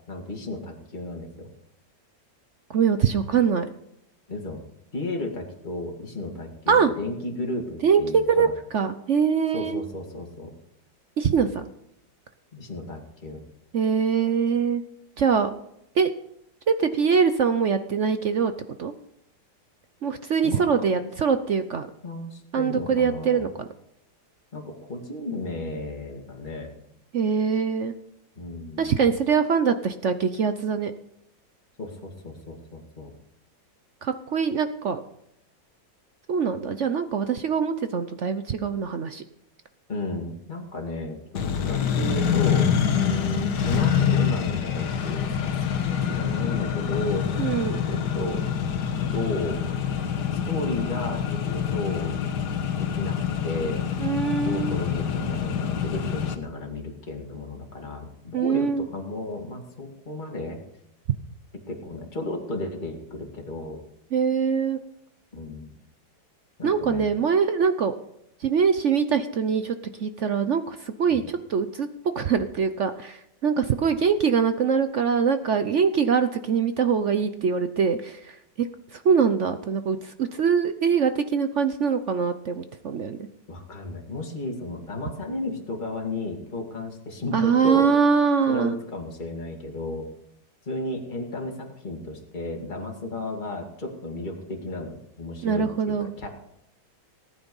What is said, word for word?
なんか医師の卓球なんですよ。ごめん、私わかんない。嘘。ピエール滝と医師の卓球、あ電気グループっていう電気グループか。へえ。そうそうそうそうそう。医師のさん。医師の卓球。へえ。じゃあ、え、それってピエールさんもやってないけどってこと？もう普通にソロでやっ、ソロっていうか、単独でやってるのかな？なんか個人名だね。へえ。うん、確かにそれはファンだった人は激アツだね。そうそうそうそうそうそう。かっこいい、なんか、そうなんだ。じゃあなんか私が思ってたのとだいぶ違うな話。うん、なんかね、そこまで出てこない。ちょどっと出てくるけど。へえ。うん、なんかね、前、なんか、地面師見た人にちょっと聞いたら、なんかすごいちょっと鬱っぽくなるっていうか、なんかすごい元気がなくなるから、なんか元気がある時に見た方がいいって言われて、え、そうなんだと、なんかうつ、うつ映画的な感じなのかなって思ってたんだよね。わかんない。もし、その、騙される人側に共感してしまうと、それはうつかもしれないけど、普通にエンタメ作品として騙す側がちょっと魅力的なの、面白いっていうか、キャ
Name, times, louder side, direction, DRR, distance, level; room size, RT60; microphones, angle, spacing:
voice 1, 0.1-1.5 4.3-4.6 4.9-8.5 9.5-10.5 12.5-13.4 20.4-21.1 22.0-23.4 24.5-26.7 28.4-28.9 31.8-33.1 39.9-41.2 41.5-45.5 45.8-47.5 47.9-48.4 49.0-49.6 50.3-52.1 52.8-53.8 54.4-60.6 61.7-63.8 65.3-65.7 66.6-67.1 71.1-71.2 83.5-87.9 88.5-90.1 90.7-96.3, left 2 dB, 25° left, 1 dB, 2.5 m, -34 dB
voice 2, 2.7-3.7 6.7-6.9 7.8-9.8 11.2-11.7 13.7-14.8 15.2-15.5 15.9-16.1 16.7-18.5 18.8-18.9 20.0-21.9 22.5-23.5 27.1-27.9 28.8-30.9 34.0-35.0 36.3-39.2 47.4-47.8 54.0-54.7 58.3-58.9 64.1-64.8 66.6-67.9 68.4-71.9 72.1-83.2 87.3-88.8 95.4-96.1, right 6 dB, 55° right, 10 dB, 0.8 m, -23 dB
Accelerating revving vroom, 41.3-56.3, left 7 dB, 70° left, 1.8 m, -26 dB
18.5 x 9.7 x 5.4 m, 0.79 s
omnidirectional pair, 1.9 m